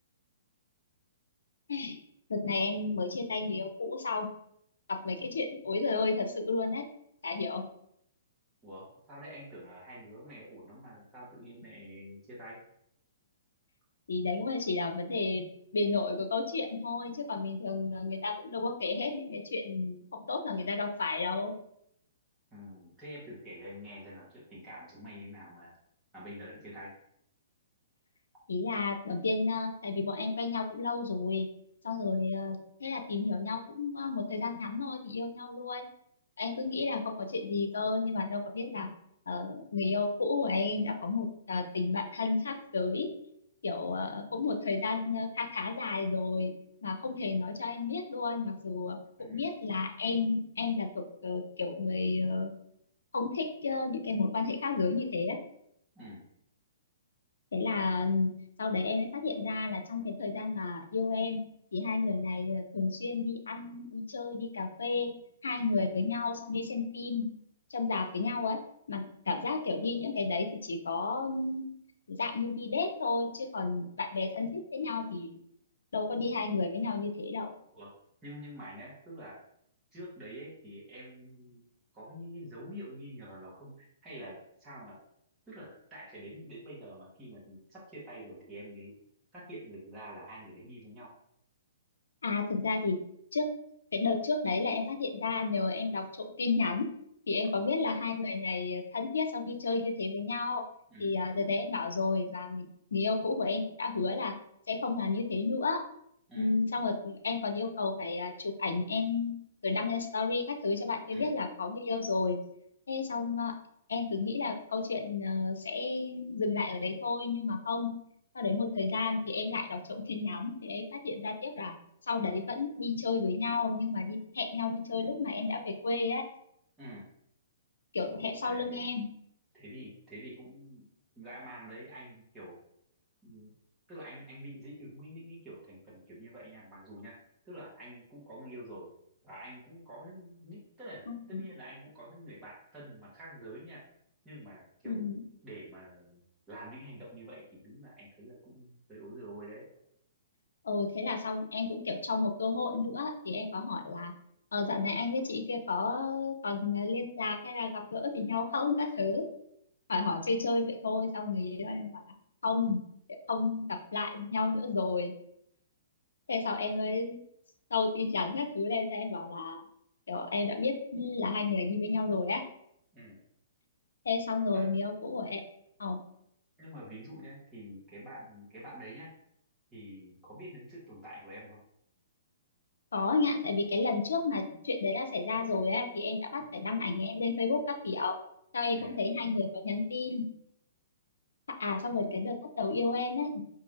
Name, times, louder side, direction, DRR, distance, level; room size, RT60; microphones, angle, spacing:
voice 1, 1.7-2.0 2.3-4.3 4.9-6.9 7.2-7.7 14.1-15.4 15.7-21.5 28.5-31.5 31.8-35.9 36.4-38.9 39.3-43.1 43.6-46.5 46.8-52.5 53.1-55.4 57.5-58.3 58.6-61.4 61.7-65.1 65.4-67.3 67.7-68.6 68.9-71.7 72.1-75.4 75.9-77.5 92.2-93.0 93.3-93.5 93.9-96.9 97.3-100.6 101.0-104.3 104.7-105.8 106.4-109.4 109.6-112.4 112.9-113.6 113.9-118.0 118.3-121.8 122.1-126.3 127.9-129.1 141.1-141.4 144.8-145.2 150.6-154.1 154.5-159.3 159.9-162.0 162.4-162.8 163.3-165.1 166.3-167.2 167.7-169.6 170.1-172.5 174.1-175.4 175.8-176.0 182.9-188.2 188.5-190.3 191.6-193.4, left 4 dB, 70° left, 6 dB, 0.5 m, -32 dB
voice 2, 8.6-12.6 22.5-25.7 26.1-26.9 49.2-49.4 55.9-56.2 65.7-65.8 77.7-77.9 78.2-79.4 79.9-81.6 81.9-85.0 85.5-89.0 89.3-91.1 97.5-97.7 100.9-101.1 106.3-106.5 111.1-111.3 126.8-127.1 128.1-128.9 129.5-130.8 131.2-132.6 133.2-133.5 133.9-137.2 137.4-138.9 139.2-143.8 144.2-145.1 145.4-146.2 146.5-149.8 172.9-173.2 174.5-174.7 176.6-179.1 179.7-181.6 186.4-186.5 188.7-189.0 191.7-192.0, equal, 15° right, -8 dB, 1.3 m, -47 dB
4.8 x 2.8 x 2.5 m, 0.73 s
figure-of-eight pair, 120°, 0 cm